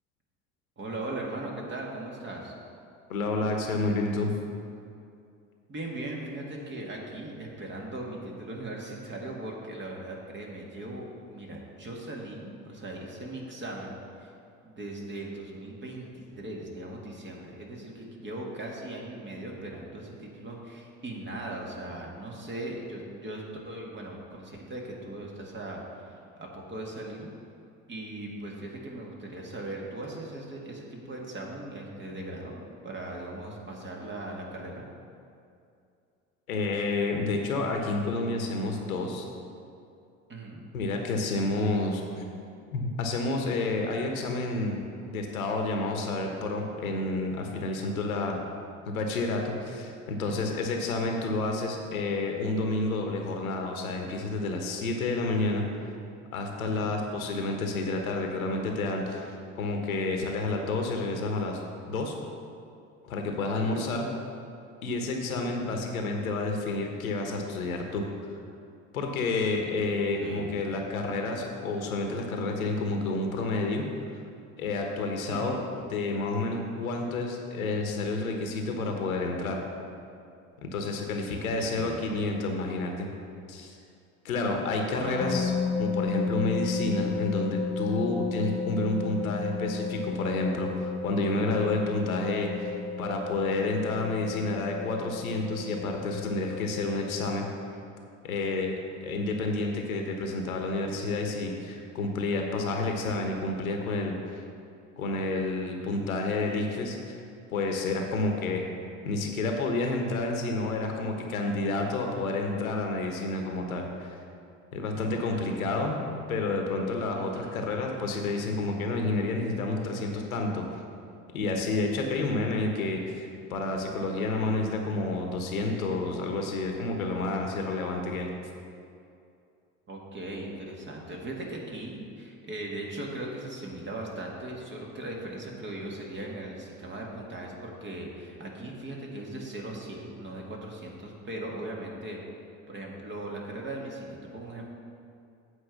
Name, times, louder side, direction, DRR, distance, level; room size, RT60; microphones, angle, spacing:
voice 1, 0.8-2.5 5.7-14.3 14.6-27.3 27.9-34.8 40.3-40.6 50.3-50.6 56.6-56.9 63.5-63.8 70.1-70.5 75.3-75.6 81.6-82.1 84.8-85.6 115.3-115.9 117.2-117.7 129.9-142.2 142.7-144.6, right 1 dB, 25° right, -1 dB, 1.8 m, -39 dB
voice 2, 3.1-4.3 36.5-39.3 40.7-42.2 42.7-48.4 48.9-55.7 56.3-61.6 61.9-62.1 63.0-64.1 64.8-68.0 68.9-73.8 74.6-75.6 75.9-79.6 80.6-83.1 83.5-83.8 84.2-85.5 85.8-97.5 98.2-98.7 99.0-104.2 105.0-107.2 107.5-108.6 109.0-114.2 114.7-116.0 116.3-120.6 121.3-128.3, left 2 dB, 80° left, 2 dB, 1.2 m, -30 dB
sound 1, 85.2-97.4, left 4 dB, 25° left, 1.1 m, -33 dB
8.3 x 4.8 x 7.0 m, 2.5 s
hypercardioid pair, 75°, 42 cm